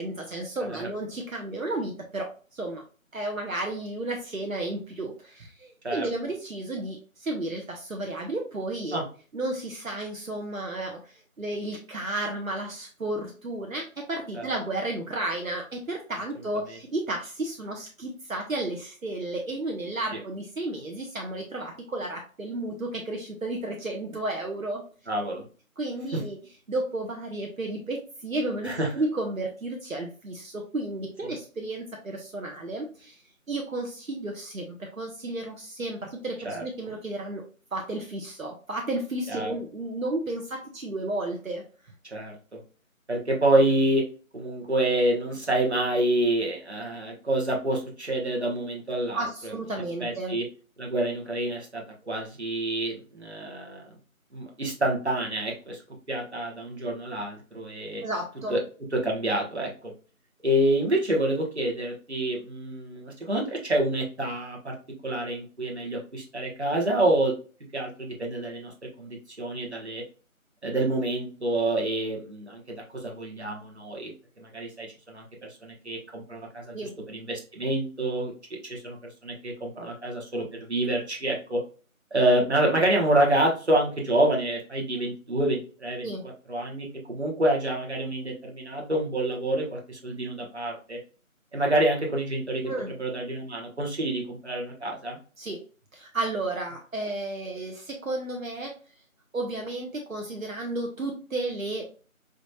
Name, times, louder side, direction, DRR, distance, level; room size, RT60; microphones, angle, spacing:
voice 1, 0.0-2.8 3.1-9.0 9.3-24.8 25.8-26.4 26.7-33.2 33.5-37.4 37.7-41.6 49.1-50.4 58.0-58.6 76.7-76.9 86.0-86.2 92.7-92.9 95.4-95.6 95.9-98.7 99.3-101.9, right 2 dB, 70° right, 1 dB, 0.9 m, -32 dB
voice 2, 25.1-25.5 26.1-26.2 28.6-28.9 31.2-31.3 36.4-36.6 39.3-39.5 42.1-42.6 43.1-44.0 44.3-50.4 50.8-53.8 54.3-55.8 56.1-58.0 58.5-58.6 58.9-59.9 60.4-64.8 65.0-67.3 67.7-70.0 70.6-74.1 74.4-76.7 77.1-79.0 79.2-81.6 82.1-91.0 91.5-95.2, right 1 dB, 50° right, 0 dB, 1.1 m, -27 dB
5.0 x 2.8 x 2.3 m, 0.38 s
figure-of-eight pair, 180°, 42 cm